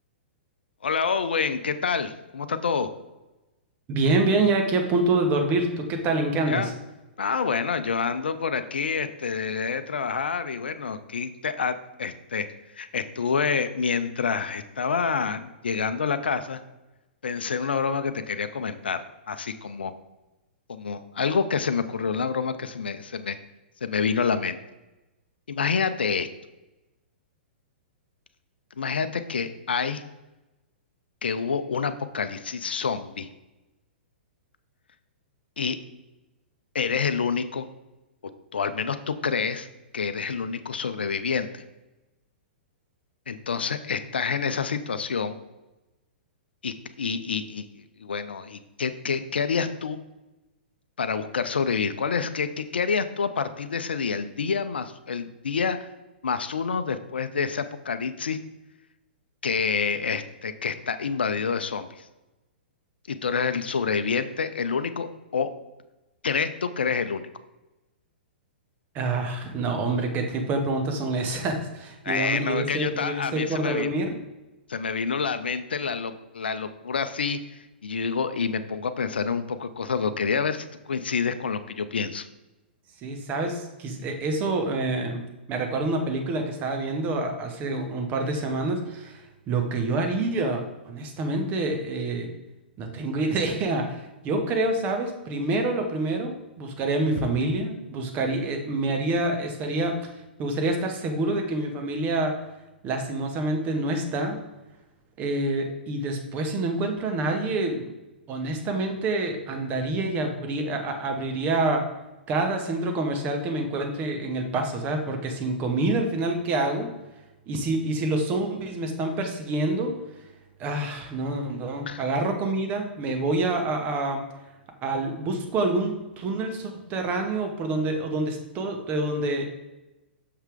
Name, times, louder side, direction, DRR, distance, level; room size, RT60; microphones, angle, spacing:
voice 1, 0.8-2.9 6.5-6.7 7.2-12.5 12.8-16.6 17.2-19.9 20.7-23.4 23.8-24.6 25.5-26.3 28.8-30.0 31.2-33.3 35.6-35.8 36.7-37.7 38.5-39.7 39.9-41.6 43.3-45.4 46.6-47.7 48.0-50.0 51.0-55.9 56.2-58.4 59.4-61.9 63.1-65.1 65.3-65.5 66.2-67.3 72.0-73.9 74.7-82.3 121.9-122.0, left 5 dB, 70° left, 11 dB, 0.5 m, -27 dB
voice 2, 3.9-6.7 68.9-74.1 83.0-85.2 85.5-92.3 92.8-100.1 100.4-102.4 102.8-104.4 105.2-107.9 108.3-111.9 112.3-116.9 117.5-119.9 120.6-124.2 124.8-129.4, right 2 dB, 30° right, 4 dB, 1.2 m, -27 dB
6.5 x 5.6 x 3.7 m, 1.0 s
figure-of-eight pair, 110°, 6 cm